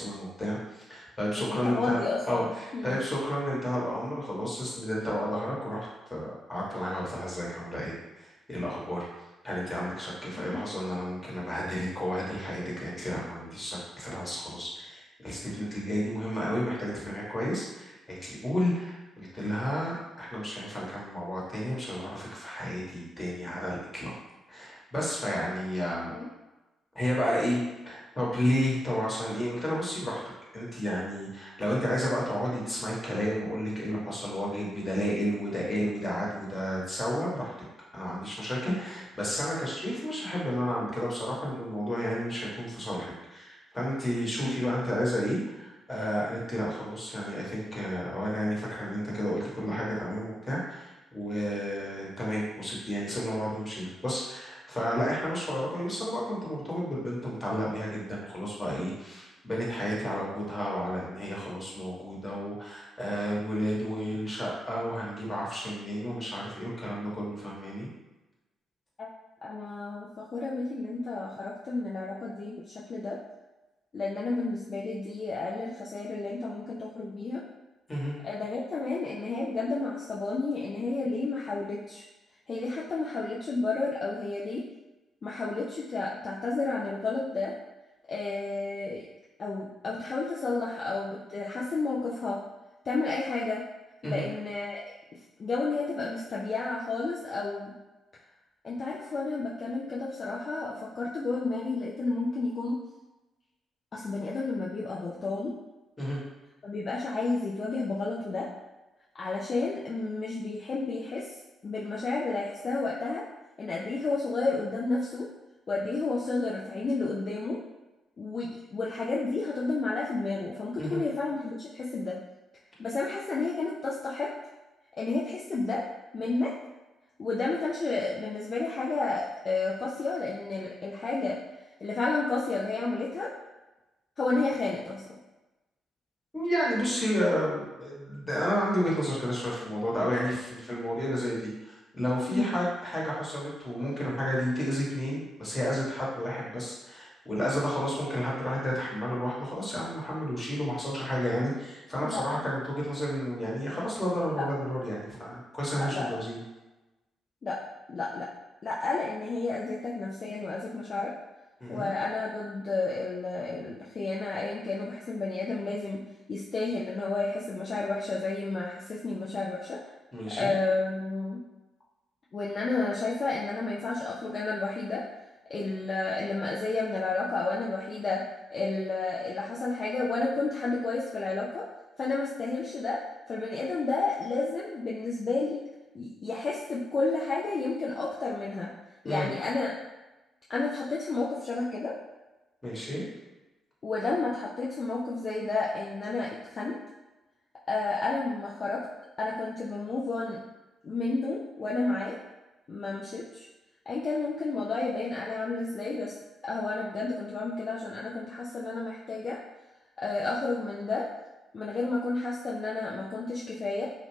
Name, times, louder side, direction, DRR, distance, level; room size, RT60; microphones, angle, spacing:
voice 1, 0.0-2.0 2.3-9.1 9.4-24.1 24.5-26.1 26.9-27.6 27.9-30.2 30.5-37.5 37.9-67.9 77.9-78.2 94.0-94.3 106.0-106.2 120.8-121.0 136.3-156.4 161.6-161.9 170.1-170.5 189.0-189.3 192.6-193.0, equal, 25° left, -5 dB, 1.1 m, -32 dB
voice 2, 1.4-2.4 2.7-3.0 10.4-10.6 26.1-26.3 44.4-44.7 69.0-69.1 69.4-73.2 73.9-77.4 78.2-82.0 82.5-84.6 85.2-87.5 88.1-89.0 89.4-92.4 92.8-93.6 94.0-94.8 95.4-97.7 98.6-102.8 103.9-105.5 106.6-108.5 109.2-111.3 111.6-113.2 113.6-115.3 115.7-117.6 118.2-122.2 122.8-124.3 125.0-125.8 126.1-126.5 127.2-131.4 131.8-133.3 134.2-135.0 142.3-142.5 152.0-152.5 154.4-154.5 155.8-156.2 157.4-157.6 157.9-158.3 158.6-161.1 161.7-166.0 166.3-169.8 170.4-171.4 172.3-175.0 175.5-178.2 178.5-181.7 182.0-183.0 183.3-185.6 185.9-188.7 189.0-189.7 190.5-191.9 193.8-196.8 197.7-198.9 199.2-200.4 200.8-202.2 202.7-203.5 203.9-206.1 206.4-209.4 210.0-211.1 211.5-213.9, left 3 dB, 45° left, -5 dB, 0.4 m, -31 dB
2.4 x 2.2 x 3.1 m, 1.1 s
hypercardioid pair, 45°, 0 cm